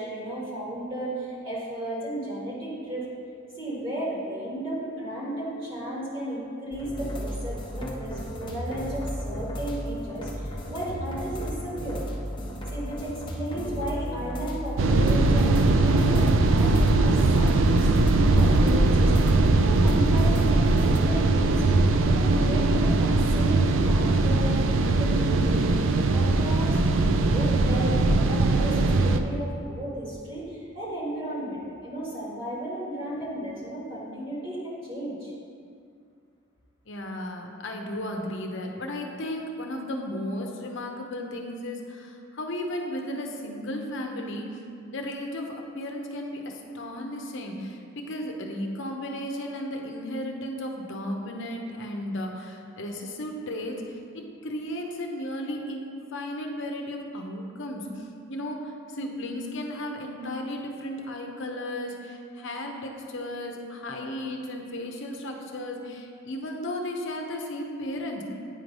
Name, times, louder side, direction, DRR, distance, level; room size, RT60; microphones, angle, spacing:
voice 1, 0.0-3.1 3.6-12.0 12.7-21.6 22.0-35.3, right 1 dB, 25° right, -7 dB, 1.6 m, -34 dB
chill music, 6.7-21.0, equal, 25° left, 0.7 m, -34 dB
sound 1, 14.8-29.2, right 2 dB, 65° right, 0.4 m, -21 dB
voice 2, 36.9-44.5 44.9-68.2, left 1 dB, 65° left, 2 dB, 0.8 m, -34 dB
8.9 x 3.2 x 5.3 m, 2.4 s
head